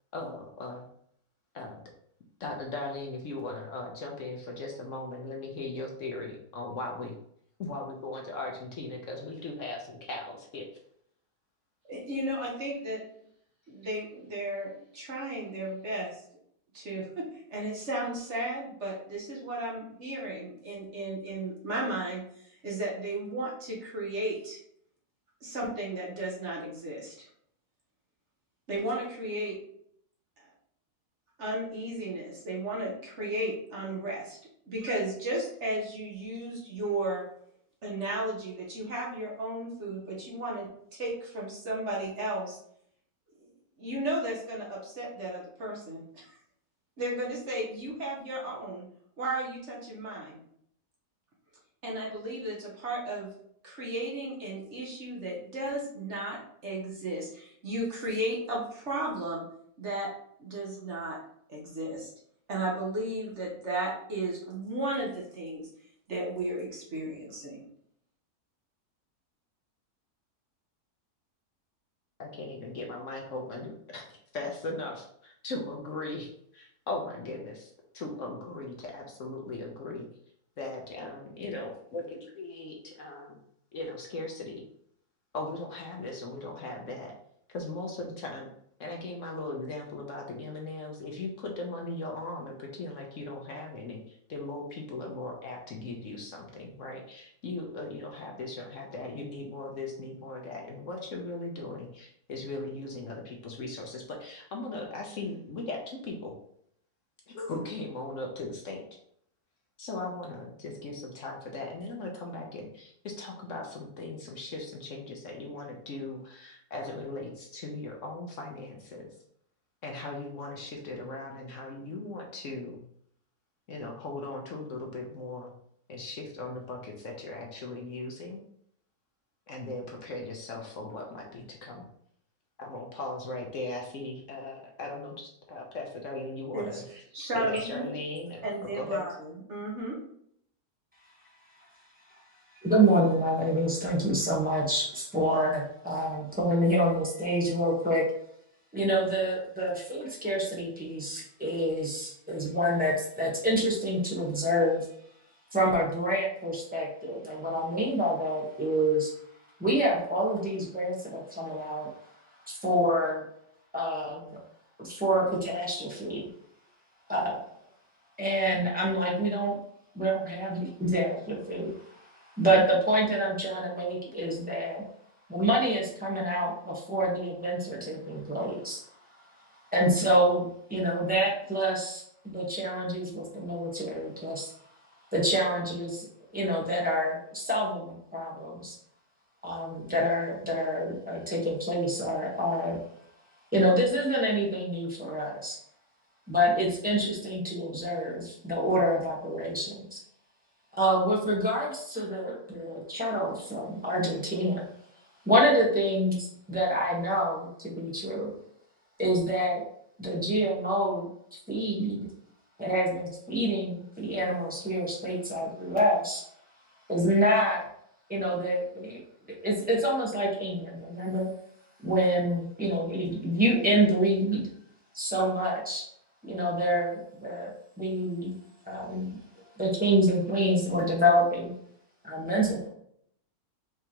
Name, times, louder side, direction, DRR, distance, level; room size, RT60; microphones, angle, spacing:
voice 1, 0.1-0.9 1.5-1.8 2.4-7.1 7.6-10.6 72.2-80.1 80.6-83.4 83.7-84.6 85.3-87.1 87.5-88.5 88.8-106.3 107.3-108.8 109.8-119.1 119.8-122.8 123.7-125.5 125.9-128.4 129.5-131.9 132.6-136.8 137.3-138.4 138.7-139.0, left 2 dB, 60° left, 1 dB, 1.0 m, -38 dB
voice 2, 11.9-13.0 13.7-16.2 16.7-24.6 25.4-27.3 28.7-29.6 31.4-34.4 34.7-37.2 37.8-42.6 43.4-43.5 43.8-46.4 47.0-48.9 49.2-50.4 51.8-53.3 53.6-59.4 59.8-60.1 60.4-61.2 61.5-62.1 62.5-65.7 66.1-67.6 136.5-136.8 137.1-137.9 138.4-140.0, right 1 dB, 50° right, -3 dB, 1.4 m, -34 dB
voice 3, 142.6-148.0 148.7-154.9 155.5-159.1 159.6-161.9 162.5-163.2 163.7-164.4 164.8-166.3 167.1-167.4 168.2-169.6 169.9-171.7 172.4-174.8 175.3-178.8 179.7-184.5 185.1-186.1 186.3-188.7 189.4-192.8 193.5-195.6 196.3-200.0 200.8-204.6 205.2-208.3 209.0-209.6 210.0-212.0 212.6-216.2 216.9-217.6 218.1-219.0 219.4-221.3 221.8-224.4 224.9-225.8 226.2-227.5 227.8-228.4 228.6-229.1 229.6-231.5 232.0-232.7, equal, 5° right, -4 dB, 1.2 m, -27 dB
4.9 x 3.3 x 2.9 m, 0.67 s
omnidirectional pair, 1.6 m